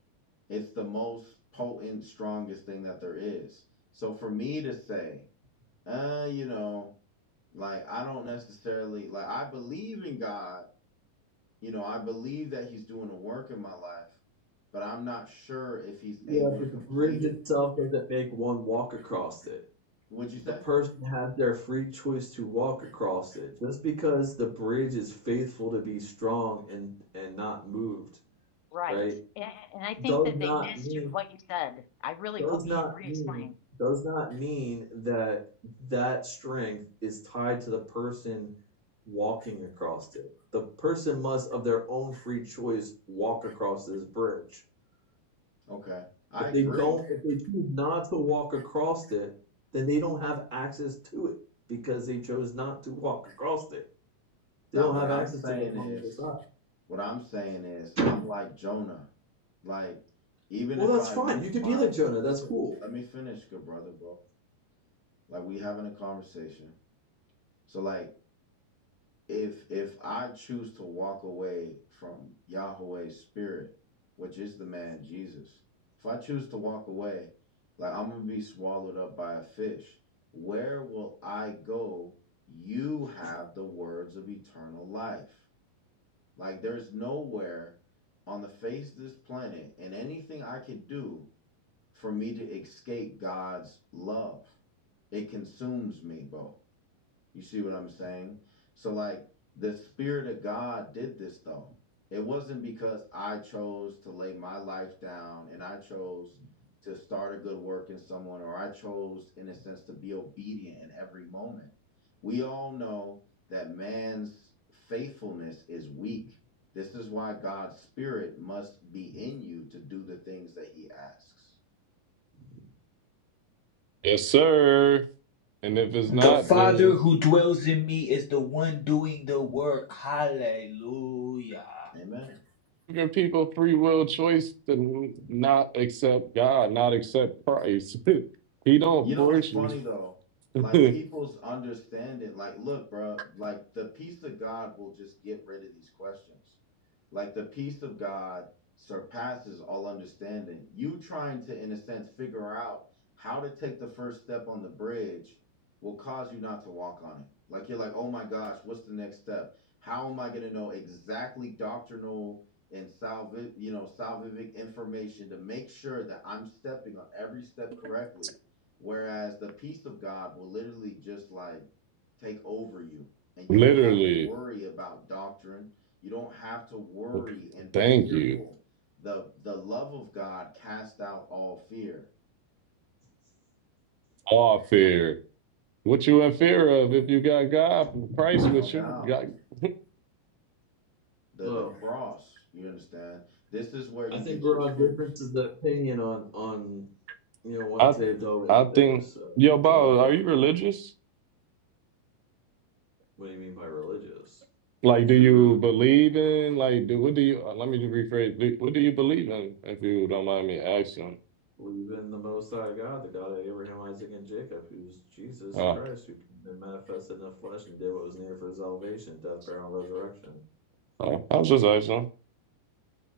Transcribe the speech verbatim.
It's the most potent, strongest thing that there is. So for me to say, uh, you know, like, I don't necessarily, like, I believe in God. You know, I believe that he's doing a work in my life, but I'm not sure if he's yeah, able to complete it. The bridge itself doesn't make one walk across it. What'd you say? The person has their free choice to walk across it. Just because the bridge is faithful to be strong and, and not moved. Right. right? And, and I think does that they missed mean, what you said. I really hope you re-explain. Does not mean that that strength is tied to the person walking across it. The person must, of their own free choice, walk across this bridge. Okay. I if they agree. don't, if they choose not to walk across it, then they don't have access to it because they chose not to walk across it. They no, don't have access to it. Is, what I'm saying is, I'm like Jonah. Like, even well, if that's I fine. You can be like Jonah. That's cool. Let me finish, good brother, bro. Like, we having a conversation. So, like, if if I choose to walk away from Yahweh's spirit, which is the man Jesus, if I choose to walk away, like, I'm going to be swallowed up by a fish. Where will I go? You have the words of eternal life. Like, there's nowhere on the face of this planet and anything I could do for me to escape God's love. It consumes me, bro. You see what I'm saying? So, like, the Spirit of God did this, though. It wasn't because I chose to lay my life down and I chose to start a good work in someone, or I chose, in a sense, to be obedient in every moment. We all know that man's faithfulness is weak. This is why God's Spirit must be in you to do the things that he asks. Yes, sir. And if it's not, the Father then... who dwells in me is the one doing the work. Hallelujah. Amen. Give people free will choice to not accept God, not accept Christ. He don't you know, force it's funny you. Though. Like, people's understanding, like, look, bro, like, the peace of God will just get rid of these questions. Like, the peace of God surpasses all understanding. You trying to, in a sense, figure out how to take the first step on the bridge will cause you not to walk on it. Like, you're like, oh my gosh, what's the next step? How am I going to know exactly doctrinal and salvific, you know, salvific information to make sure that I'm stepping on every step correctly? Whereas the peace of God will literally just like take over you. And you literally don't have to worry about doctrine. You don't have to worry and thank you. The the love of God casts out all fear. All fear. What you in fear of if you got God, Christ with you? God. the, the cross, you understand? This is where you I think we're on differences of opinion on on you know what they do. I think so. Yo, Bob, are you religious? What do you mean by religious? Like, do you believe in like do what do you uh, let me just rephrase, what do you believe in, if you don't mind me asking? Believe in the Most High God, the God of Abraham, Isaac, and Jacob, who's Jesus oh. Christ, who been manifested in the flesh and did what was needed for salvation, death, burial, and resurrection. Oh, I was just asking.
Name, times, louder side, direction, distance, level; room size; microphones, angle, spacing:
voice 1, 0.5-3.6 3.9-5.2 5.9-6.9 7.5-10.6 11.6-14.1 14.7-17.3 20.1-20.6 45.7-46.1 46.3-46.9 54.7-56.2 56.9-59.1 59.6-60.0 60.5-61.8 62.2-64.2 65.3-66.7 67.7-68.1 69.3-73.7 74.2-75.6 76.0-77.3 77.8-79.9 80.3-82.1 82.5-85.4 86.4-87.7 88.3-91.2 91.9-94.5 95.1-96.5 97.3-98.3 98.8-99.2 99.6-101.6 102.1-106.3 106.8-111.7 112.2-113.2 113.5-116.2 116.7-121.5 131.9-132.4 139.0-140.1 140.6-146.4 147.1-148.4 148.8-152.8 153.2-155.3 155.8-159.5 159.8-162.3 162.7-168.3 168.8-171.6 172.2-173.0 173.4-173.9 174.2-175.7 176.0-178.5 179.0-182.0 186.2-186.3 186.9-187.0 188.5-189.1 191.3-193.2 193.5-194.9 218.8-218.9, left 1 dB, 40° left, 1.4 m, -37 dB
voice 2, 16.2-19.6 20.4-28.1 28.9-29.1 30.1-31.1 32.4-33.5 33.8-35.4 35.8-38.5 39.1-44.6 46.5-49.3 49.7-51.3 51.7-53.8 54.7-56.4 58.0-58.1 60.8-62.8 83.2-83.3 122.3-122.5 188.1-188.5 191.4-191.7 194.1-196.8 197.4-199.4 199.7-200.1 203.2-204.2 205.2-205.8 211.6-216.0 216.3-220.4, left 1 dB, 25° right, 2.3 m, -31 dB
voice 3, 28.7-29.0 29.4-30.8 31.1-33.5, left 12 dB, 85° left, 2.3 m, -36 dB
voice 4, 124.0-125.0 125.6-126.9 132.9-138.2 138.7-139.7 140.6-140.9 173.5-174.3 177.1-177.2 177.7-178.4 184.3-185.2 185.9-189.3 189.6-189.7 197.8-198.0 198.5-199.0 199.4-200.9 204.8-211.2 215.5-215.8 221.0-222.1, right 10 dB, 80° right, 2.1 m, -22 dB
voice 5, 126.1-131.9, left 6 dB, 70° left, 1.6 m, -25 dB
4.8 x 4.3 x 5.5 m
omnidirectional pair, 4.0 m